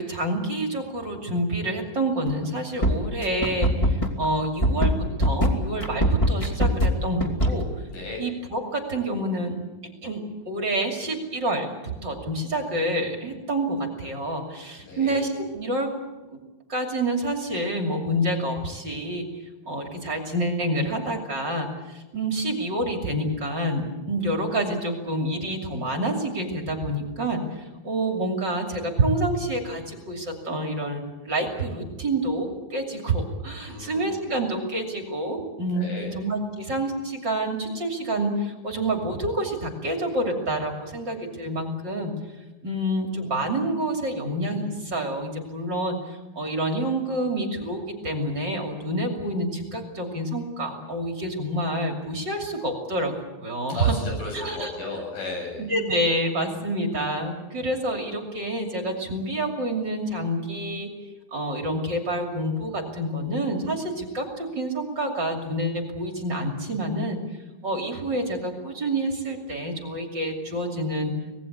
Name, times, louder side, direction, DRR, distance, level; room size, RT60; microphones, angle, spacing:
voice 1, 0.0-7.7 8.2-9.6 10.0-15.9 16.3-16.4 16.7-19.3 19.7-42.1 42.6-53.1 53.4-54.0 54.3-55.0 55.6-60.9 61.3-67.2 67.6-71.1, right 1 dB, 35° right, 3 dB, 3.0 m, -28 dB
sound 1, 2.2-2.5 2.8-7.6, equal, 10° left, 2.2 m, -21 dB
voice 2, 7.9-8.3 14.8-15.2 33.7-34.3 35.7-36.1 53.7-55.7, left 3 dB, 85° left, 1 dB, 9.7 m, -35 dB
25.5 x 19.0 x 8.1 m, 1.2 s
omnidirectional pair, 4.0 m